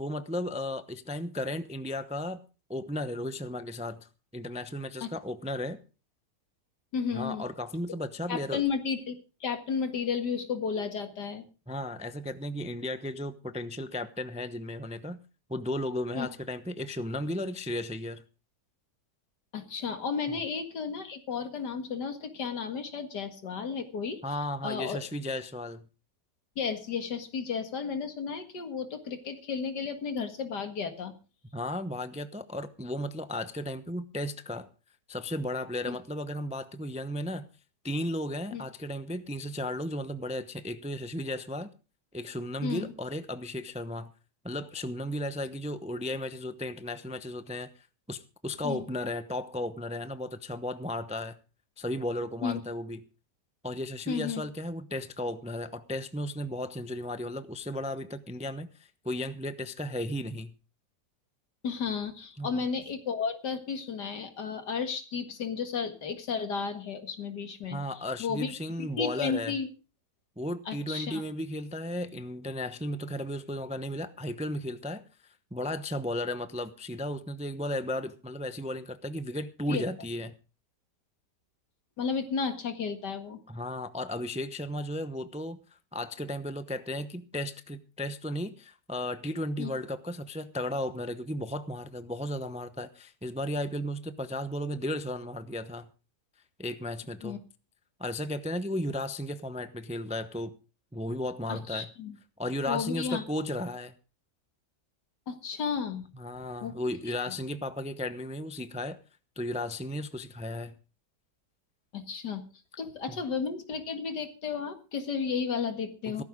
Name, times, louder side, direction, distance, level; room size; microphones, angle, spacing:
voice 1, 0.0-2.4 2.7-5.8 7.1-8.6 11.7-15.2 15.5-18.2 20.3-20.4 24.2-25.9 31.5-34.7 35.1-37.4 37.8-41.7 42.1-44.1 44.4-47.7 48.1-51.4 51.8-53.0 53.6-60.5 62.4-62.5 67.7-69.5 70.4-80.3 83.5-85.6 85.9-95.9 96.6-97.4 98.0-100.5 100.9-101.9 102.4-103.9 106.2-109.0 109.4-110.7 113.1-113.2 116.1-116.2, left 1 dB, 10° right, 0.4 m, -35 dB
voice 2, 6.9-7.4 8.3-11.4 16.1-16.3 19.5-25.0 26.6-31.1 35.9-36.0 38.5-38.6 42.6-42.9 48.6-48.8 52.4-52.6 54.1-54.4 61.6-68.5 68.8-69.7 70.7-71.2 79.7-79.8 82.0-83.4 89.6-89.7 97.2-97.4 101.5-102.2 102.7-103.2 105.3-106.1 106.6-106.7 107.1-107.3 111.9-112.4 112.8-116.2, left 6 dB, 85° left, 2.4 m, -33 dB
16.5 x 14.0 x 3.7 m
omnidirectional pair, 1.8 m